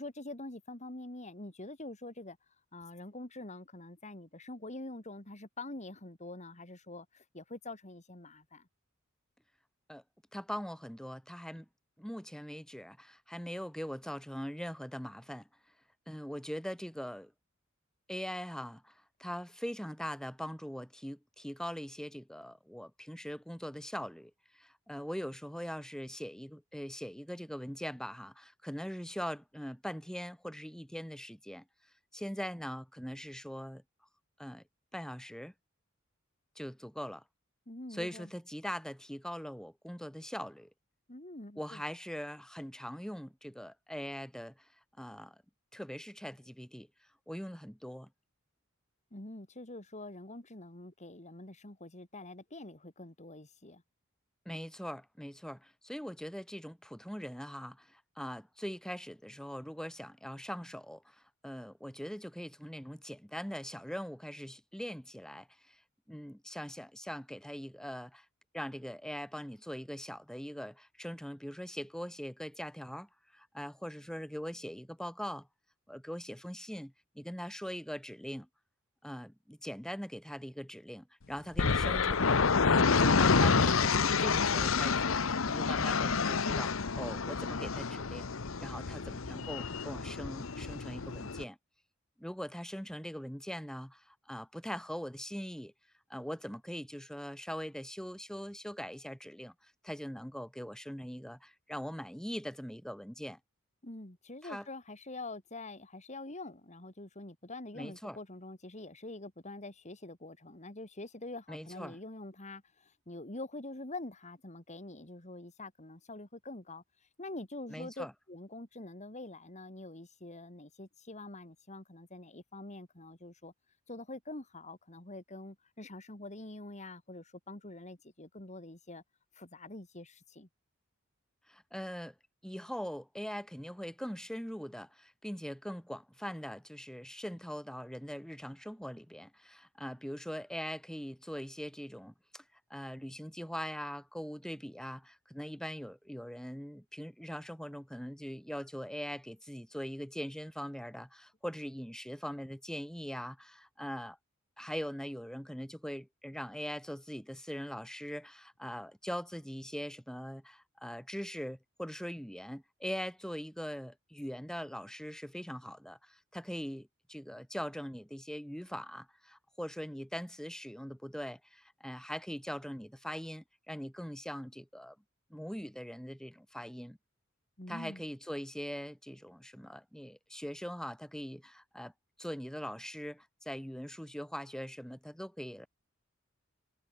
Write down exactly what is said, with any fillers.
说这些东西方方面面，你觉得就是说这个呃人工智能可能在你的生活应用中，它是帮你很多呢，还是说也会造成一些麻烦？呃，他帮我很多，他还目前为止还没有给我造成任何的麻烦。嗯，我觉得这个 A I 哈，它非常大的帮助我提提高了一些这个我平时工作的效率。呃，我有时候要是写一个呃写一个这个文件吧哈，可能是需要呃半天或者是一天的时间，现在呢可能是说呃半小时就足够了。嗯，所以说，原来是它极大的提高了我工作的效率。嗯，我还是很常用这个 A I 的，呃，特别是 ChatGPT，我用的很多。嗯，其实就是说人工智能给人们的生活其实带来的便利会更多一些。没错儿，没错儿。所以我觉得这种普通人哈，啊，最一开始的时候，如果想要上手，呃，我觉得就可以从那种简单的小任务开始学练起来。嗯，像像像给他一个呃，让这个 A I 帮你做一个小的一个生成，比如说写给我写一个假条儿，呃，或者说是给我写一个报告，呃，给我写封信，你跟他说一个指令，呃，简单的给他的一个指令，然后他给你生成。这个时候开始，你就慢慢的就会知道，哦，我怎么给他指令，然后他怎么能够给我生生成一个文件。如果他生成这个文件呢，啊、不太合我的心意，呃，我怎么可以就说稍微的修修修改一下指令，他就能够给我生成一个让我满意的这么一个文件。嗯，其实就是他说还是要在还是要用，然后就是说你不断的用的没错儿，过程中，其实也是一个不断在学习的过程。那就学习的越好，可能你没错儿，用用它，你越会就是问他怎么给你，就是说一下可能效率会更高。那你就是说对没错儿。人工智能的未来呢，你有一些哪些期望吗？你希望可能在哪一方面可能就是说做的会更好，可能会跟日常生活的应用呀，或者说帮助人类解决更多的一些复杂的一些事情。呃，以后 A I 肯定会更深入的，并且更广泛的，就是渗透到人的日常生活里边。啊、比如说 A I 可以做一些这种，呃，旅行计划呀、购物对比啊，可能一般有有人平日常生活中可能就要求 A I 给自己做一个健身方面儿的，或者是饮食方面的建议呀，呃。还有呢，有人可能就会让 A I 做自己的私人老师，呃，教自己一些什么呃知识或者说语言，A I 做一个语言的老师是非常好的，它可以这个校正你的一些语法，或者说你单词使用的不对，呃，还可以校正你的发音，让你更像这个母语的人的这种发音。它还可嗯。以做一些这种什么，你学生哈，他可以呃做你的老师，在语文、数学、化学什么，他都可以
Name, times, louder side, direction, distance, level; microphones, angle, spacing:
voice 1, 0.0-2.4 2.7-8.7 37.7-38.3 41.1-41.8 49.1-53.8 103.8-123.5 123.9-129.0 129.3-130.5 177.6-178.0, left 2 dB, 35° left, 3.0 m, -45 dB
voice 2, 10.3-11.7 12.0-15.5 16.1-17.3 18.1-31.6 32.1-33.8 34.4-34.6 34.9-35.5 36.6-37.2 37.9-40.7 41.6-44.7 45.0-45.4 45.7-46.9 47.3-48.1 54.5-65.8 66.1-68.3 68.5-75.5 75.9-78.5 79.0-88.3 88.6-91.6 92.2-95.7 96.1-103.4 104.4-104.7 107.8-108.2 111.5-112.0 117.7-118.1 131.5-132.1 132.4-142.4 142.7-154.2 154.6-175.0 175.3-177.0 177.7-181.9 182.2-185.7, equal, 5° left, 4.3 m, -42 dB
sound 1, 81.6-91.4, left 5 dB, 80° left, 0.9 m, -29 dB
head